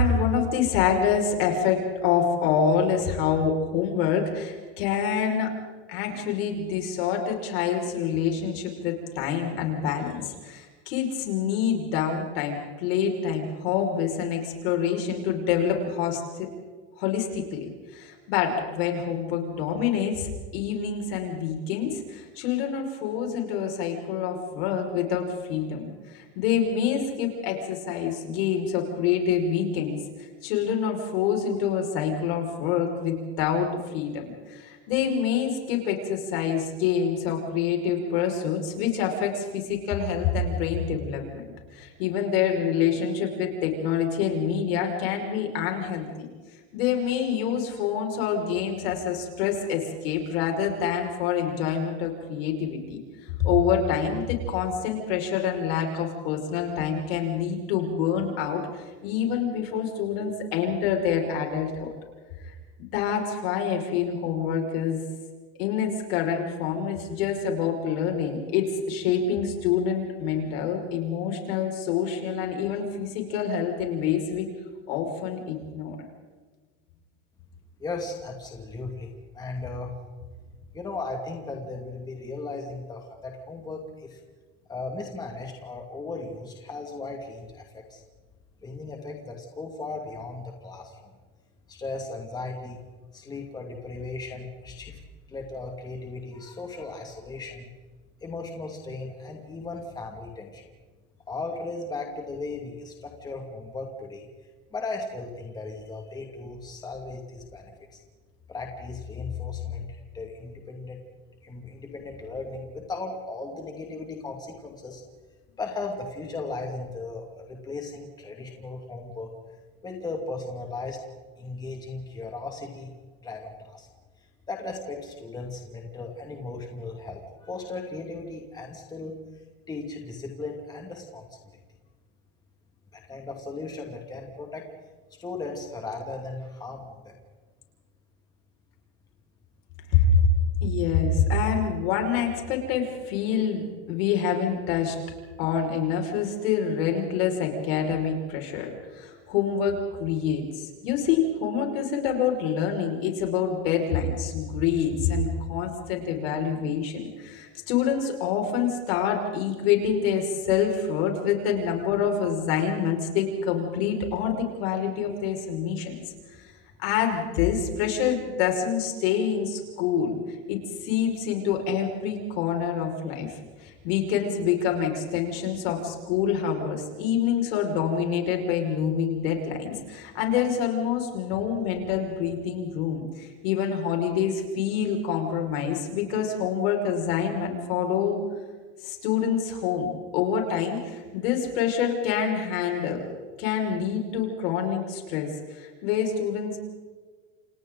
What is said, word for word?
And one of the saddest effect of all is how homework can actually distort a child's relationship with time and balance. Kids need downtime, playtime, hobbies, and exploration to develop host- holistically. But when homework dominates evenings and weekends, children are forced into a cycle of work without freedom. They may skip exercise, games, or creative weekends. Children are forced into a cycle of work without freedom. They may skip exercise, games, or creative pursuits, which affects physical health and brain development. Even their relationship with technology and media can be unhealthy. They may use phones or games as a stress escape rather than for enjoyment or creativity. Over time, the constant pressure and lack of personal time can lead to burnout even before students enter their adulthood. That's why I feel homework is in its current form is just about learning. It's shaping student mental, emotional, social, and even physical health in ways we often ignore. Yes, absolutely. And uh, you know, I think that they will be realizing the, that homework, if uh, mismanaged or overused, has wide-range effects, ranging effects that go far beyond the classroom. Stress, anxiety, sleep or deprivation, shift clutter, creativity, social isolation, emotional strain, and even family tension. All trace back to the way we structure homework today, but I still think there is a way to salvage these benefits. Practice reinforcement, the independent, independent learning without all the negativity consequences. Perhaps the future lies in the replacing traditional homework with a personalized, engaging, curiosity-driven task that respect students' mental and emotional health, foster creativity, and still teach discipline and responsibility. That kind of solution that can protect students rather than harm them. Yes, and one aspect I feel we haven't touched on enough is the relentless academic pressure homework creates. You see, homework isn't about learning, it's about deadlines, grades, and constant evaluation. Students often start equating their self worth with the number of assignments they complete or the quality of their submissions. And this pressure doesn't stay in school, it seeps into every corner of life. Weekends become extensions of school hours, evenings are dominated by looming deadlines, and there is almost no mental breathing room. Even holidays feel compromised because homework assignment follow students home. Over time, this pressure can handle can lead to chronic stress where students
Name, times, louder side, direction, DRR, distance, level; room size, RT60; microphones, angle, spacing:
voice 1, 0.0-5.5 5.9-16.5 17.0-30.0 30.4-46.3 46.7-53.0 53.4-61.9 62.9-65.0 65.6-74.5 74.9-76.1 139.9-140.3 140.6-145.0 145.4-165.9 166.3-166.5 166.8-170.2 170.5-173.3 173.6-188.2 188.8-193.1 193.4-196.6, left 7 dB, 75° left, 2 dB, 5.7 m, -26 dB
voice 2, 77.8-79.1 79.3-79.9 80.7-84.2 84.7-88.0 88.6-91.1 91.7-92.8 93.1-95.0 95.3-97.7 98.2-100.7 101.3-104.3 104.7-108.0 108.5-111.0 111.4-115.0 115.6-119.3 119.8-121.0 121.4-122.9 123.2-123.9 124.5-129.2 129.7-131.3 132.9-134.7 135.2-137.1, left 3 dB, 15° left, 1 dB, 2.3 m, -36 dB
29.5 x 28.5 x 4.0 m, 1.4 s
cardioid pair, 175°, 30 cm